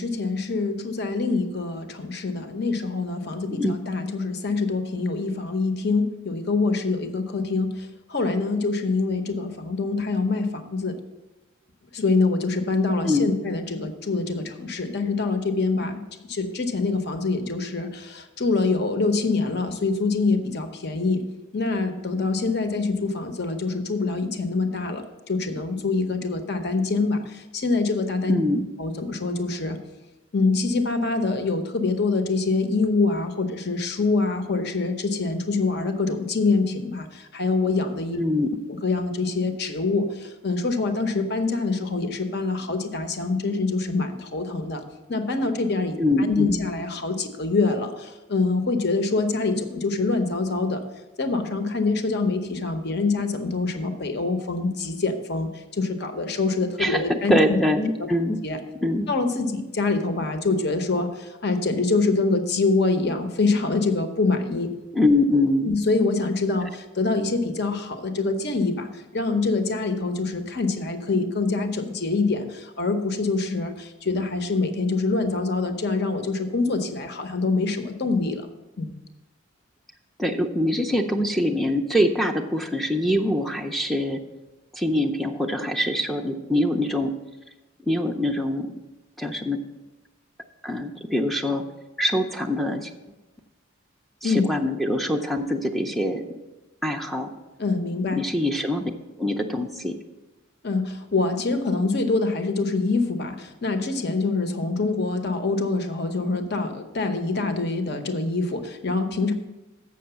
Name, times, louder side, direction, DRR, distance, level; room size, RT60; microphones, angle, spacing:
voice 1, 0.0-11.0 11.9-21.2 21.5-28.4 28.8-29.8 30.3-38.2 38.7-44.8 45.1-50.8 51.2-57.6 58.4-58.6 59.1-64.7 65.7-78.5 78.8-78.9 94.2-94.5 97.6-98.2 100.6-109.3, left 3 dB, 50° left, 7 dB, 0.9 m, -25 dB
voice 2, 13.0-13.3 28.3-28.7 38.1-38.5 46.0-46.6 56.8-58.4 58.8-59.1 64.9-65.8 66.6-66.7 80.2-84.2 84.7-87.1 87.8-88.7 89.2-89.6 90.6-91.6 92.0-92.9 94.2-96.3 96.8-97.3 98.1-98.9 99.2-99.9, left 1 dB, ahead, 1 dB, 0.5 m, -24 dB
7.7 x 6.4 x 6.9 m, 1.1 s
head